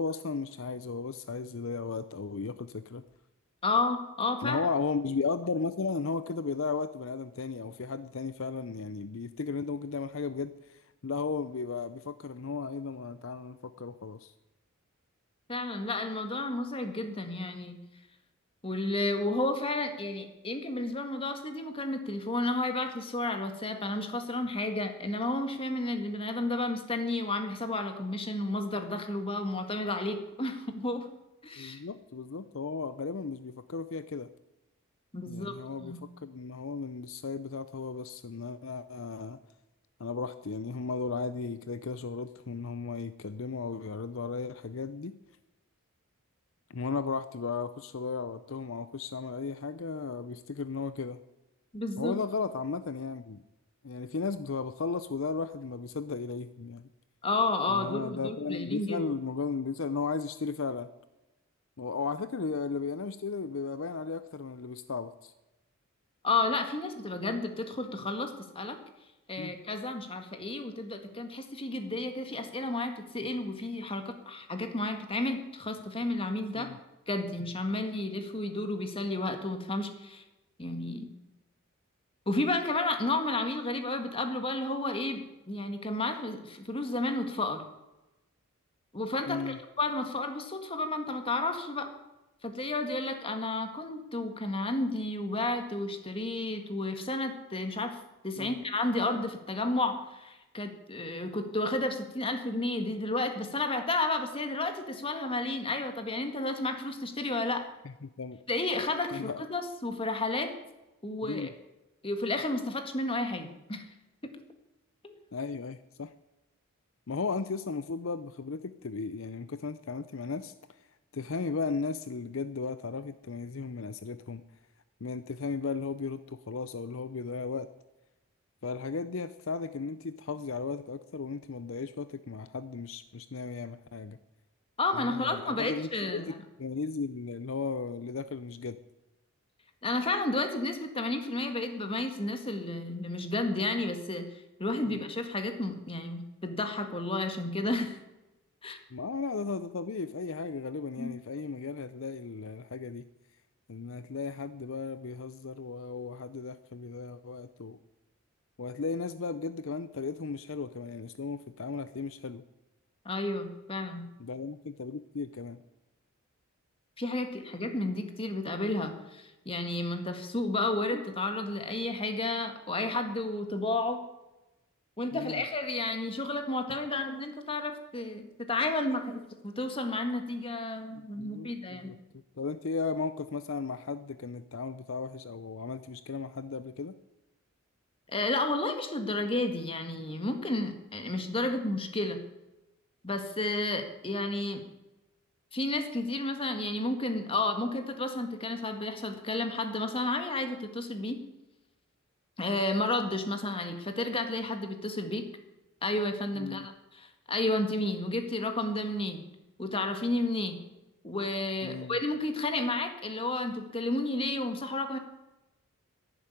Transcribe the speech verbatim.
هو اصلا مش عايز، هو بس عايز يضيع وقت او ياخد فكره. اه اه ان هو فعلا. هو مش بيقدر مثلا ان هو كده بيضيع وقت بني ادم تاني، او في حد تاني فعلا يعني بيفتكر ان انت ممكن تعمل حاجه بجد. لا هو بيبقى بيفكر ان هو ايه ده، ما تعالى نفكر وخلاص. فعلا لا، الموضوع مزعج جدا يعني. وال- وهو فعلا يعني يمكن بالنسبه له الموضوع اصل دي مكالمه تليفون، هو هيبعت لي الصور على الواتساب، انا مش خسران حاجه. انما هو مش فاهم ان البني ادم ده بقى مستني وعامل حسابه على كوميشن ومصدر دخله بقى ومعتمد عليك. بالظبط بالظبط، هو غالبا مش بيفكروا فيها كده. يعني بالظبط. هو بيفكر ان هو من السايد بتاعته هو بس، ان انا انا براحتي يعني، هم دول عادي كده كده شغلتهم ان هم يتكلموا او يعرضوا عليا الحاجات دي، وانا براحتي بقى اخش اضيع وقتهم او اخش اعمل اي حاجه. بيفتكر ان هو كده. هو ده بالظبط. غلط عامه يعني. يعني في ناس بتبقى بتخلص وده الواحد ما بيصدق اليهم يعني. اه اه، ده دول ده دول فعلا قليلين بيسأل، جدا. مجرد بيسأل ان هو عايز يشتري فعلا. هو على فكره اللي بينام يشتري بيبقى باين عليه اكتر من اللي بيستعبط. اه لا، في ناس بتبقى جد بتدخل تخلص تسألك آه كذا مش عارفة ايه، وتبدأ تتكلم، تحس في جدية كده، في أسئلة معينة بتتسأل وفي حركات حاجات معينة بتتعمل، خلاص تفهم العميل ده مم. جدي، مش عمال يلف ويدور وبيسلي وقته وما تفهمش يعني. وفي بقى كمان نوع من العميل غريب قوي بتقابله بقى، اللي هو ايه يعني، كان معاه فلوس زمان واتفقر، فانت مم. تكلمه بعد ما اتفقر بالصدفة بقى، ما انت ما تعرفش بقى، فتلاقيه يقعد يقول لك انا كنت وكان عندي وبعت واشتريت، وفي سنة مش عارف تسعين كان مم. عندي ارض في التجمع، كانت آه، كنت واخدها بستين ألف جنيه دي دلوقتي، بس أنا بعتها بقى، بس هي دلوقتي تسوى لها ملايين. أيوة، طب يعني أنت دلوقتي معاك فلوس تشتري ولا لأ؟ انت تلاقيه خدك في انت قصص وفي رحلات، مم. وفي الآخر ما استفدتش منه أي حاجة. ايوه ايوه صح. ما هو انت اصلا المفروض بقى بخبرتك تبقي يعني، من كتر ما انت اتعاملتي مع ناس تفهمي بقى الناس اللي جد بقى، تعرفي تميزيهم من اسرتهم، من تفهمي بقى اللي هو بيرد وخلاص او اللي هو بيضيع وقت. فالحاجات دي هتساعدك ان انت تحافظي على وقتك اكتر، وان انت ما تضيعيش وقتك مع حد مش مش ناوي يعمل حاجه. اه، ما انا فاهماني؟ خلاص ما اعتقد ان بقتش. انت خبرتك تميزي اللي هو اللي داخل مش جد. انا فعلا دلوقتي بنسبة ثمانين في المية بقيت بميز الناس اللي اللي مش جد يعني، بس الواحد بيبقى مم. شايف حاجات م- يعني بتضحك والله عشان كده. ما لا ده, ده طبيعي في اي حاجه غالبا يعني، في اي مجال هتلاقي الحاجه دي، ان هتلاقي حد بقى بيهزر و- وحد داخل بيضيع وقته. وهتلاقي ناس بقى بجد كمان طريقتهم مش حلوة كمان، يعني اسلوبهم في التعامل هتلاقيه مش حلو. ايوه فعلا. ده ده ممكن تقابليه كتير كمان. في حاجات حاجات من دي كتير بتقابلها يعني، ما انت في سوق بقى وارد تتعرض لأي حاجة وأي حد وطباعه، وانت في امم. الآخر يعني شغلك معتمد على ان انت تعرف ت- تتعامل مع وتوصل معاه النتيجة بالظبط مفيدة يعني. بالظبط. طب انت ايه موقف مثلا مع حد كان التعامل بتاعه وحش، او عملتي مشكلة مع حد قبل كده؟ آه لا والله مش للدرجة دي يعني، ممكن يعني مش درجة مشكلة، بس آه يعني في ناس كتير مثلا يعني، ممكن اه ممكن انت مثلا تتكلم، ساعات بيحصل تكلم حد مثلا عامل عادي تتصل بيه، آه ما ردش مثلا عليك، فترجع تلاقي حد بيتصل بيك، ايوه يا فندم كذا، امم. ايوه انت مين وجبتي الرقم ده منين وتعرفيني منين و... وبعدين امم. ممكن يتخانق معاك، اللي هو انتوا بتكلموني ليه ومسحوا رقم.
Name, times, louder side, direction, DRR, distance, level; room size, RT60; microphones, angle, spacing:
voice 1, 0.0-3.0 4.4-14.3 31.6-34.3 35.3-39.4 40.0-45.2 46.7-51.2 52.0-53.4 53.8-56.9 57.7-60.9 61.8-65.3 69.4-69.6 76.6-76.8 89.3-89.6 98.4-98.6 107.8-108.4 109.1-109.4 111.2-111.5 115.3-116.1 117.1-120.5 121.1-124.4 125.0-127.7 128.6-134.2 134.9-136.3 136.6-138.8 144.9-145.0 148.9-153.0 153.7-157.8 158.6-162.4 164.2-165.6 175.1-175.4 181.0-182.0 182.4-186.9 206.4-206.7 211.6-212.0, left 4 dB, 65° left, 14 dB, 0.6 m, -35 dB
voice 2, 3.6-4.6 15.5-17.8 18.6-31.1 31.4-31.8 35.1-35.5 35.8-36.0 51.7-52.2 57.2-59.0 66.2-68.3 68.5-68.8 69.3-76.7 77.1-80.2 80.6-81.1 82.3-87.6 88.9-91.9 92.4-98.0 98.2-107.7 108.5-110.5 111.0-111.5 112.0-113.8 114.2-114.3 115.0-115.1 134.8-136.4 139.8-144.2 144.6-148.0 148.6-148.8 151.0-151.1 163.0-164.1 167.0-174.0 175.0-181.9 188.1-192.2 193.0-194.6 195.5-201.2 202.4-205.2 205.8-209.2 209.6-210.6 211.0-215.0, left 2 dB, 25° left, 7 dB, 1.8 m, -32 dB
11.0 x 11.0 x 9.8 m, 0.99 s
head